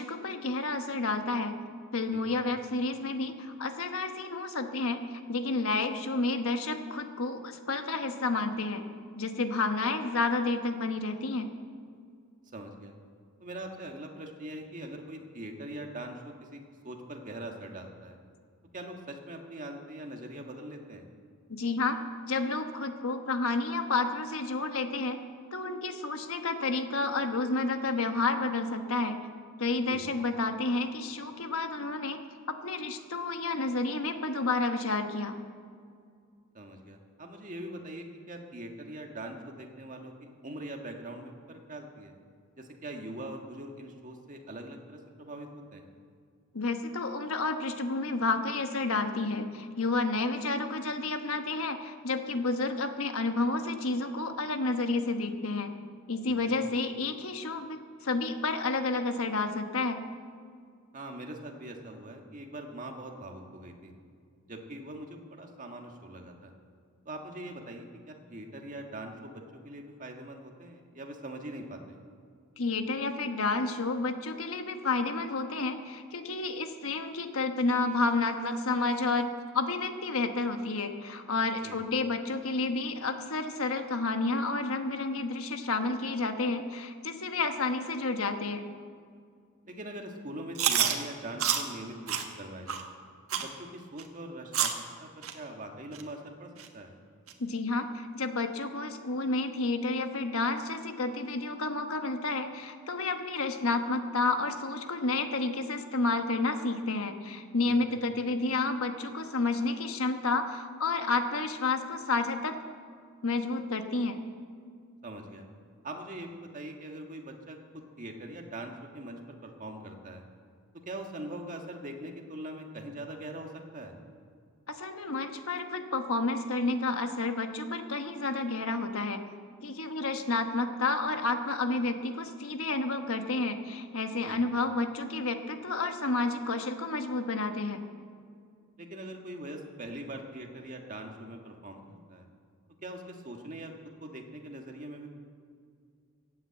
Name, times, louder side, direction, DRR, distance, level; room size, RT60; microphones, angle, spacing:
voice 1, 0.0-1.5 1.9-5.0 5.3-8.8 9.1-11.5 21.5-22.0 22.3-25.2 25.5-29.2 29.6-32.2 32.5-35.4 46.5-55.7 56.1-60.0 72.6-88.6 97.4-112.6 113.2-114.2 124.7-129.2 129.6-137.8, left 3 dB, 80° left, 7 dB, 1.2 m, -30 dB
voice 2, 12.5-13.0 13.4-18.2 18.7-21.0 29.9-30.1 36.5-42.1 42.6-45.9 56.4-56.6 60.9-63.9 64.5-66.5 67.0-72.0 81.6-81.8 89.6-92.9 93.3-96.9 107.7-108.0 115.0-115.4 115.8-120.2 120.8-123.9 134.2-134.4 138.8-142.3 142.8-143.7 144.0-145.1, right 1 dB, 40° right, 2 dB, 1.6 m, -42 dB
Chewing mastication, 90.5-90.9 91.4-91.6 92.1-92.2 92.7-92.8 93.3-93.5 94.0-94.1 94.5-94.8 95.2-95.3 95.9-96.0 96.6-96.7 97.3-97.4, right 9 dB, 85° right, 1.4 m, -27 dB
17.0 x 8.7 x 7.9 m, 2.2 s
head